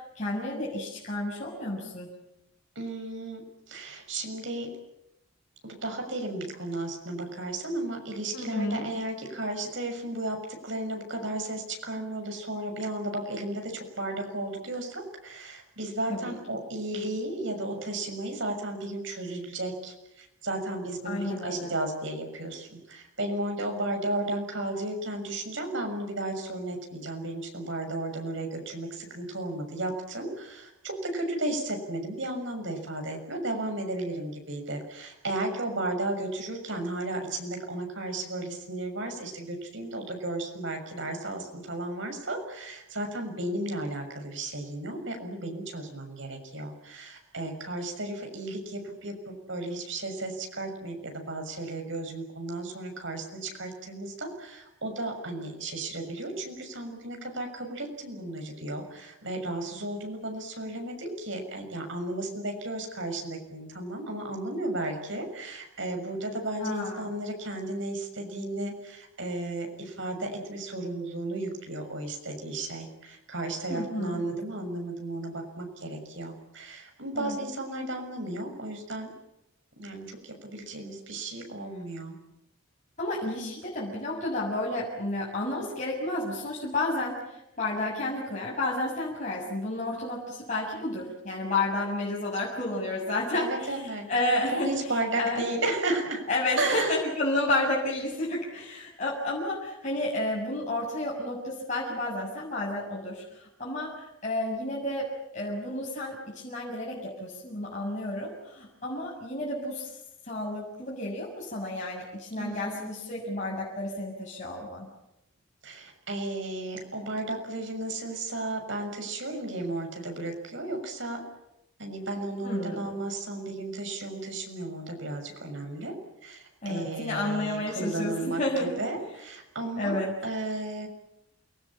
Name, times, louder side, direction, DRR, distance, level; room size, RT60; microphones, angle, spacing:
voice 1, 0.2-2.1 8.3-8.8 16.1-16.2 21.1-21.7 66.6-67.0 73.7-74.2 77.1-77.3 83.0-94.8 95.2-95.4 96.3-105.1 105.3-109.9 110.3-114.9 122.4-122.9 126.6-128.8 129.8-130.1, left 1 dB, 35° left, -4 dB, 6.8 m, -31 dB
voice 2, 2.7-4.7 5.6-10.4 10.6-79.1 79.8-82.2 93.3-94.1 94.5-96.2 96.5-97.0 112.4-112.9 115.6-121.2 121.8-125.9 126.2-130.9, right 2 dB, 65° right, 4 dB, 6.7 m, -34 dB
28.5 x 20.5 x 8.9 m, 0.86 s
head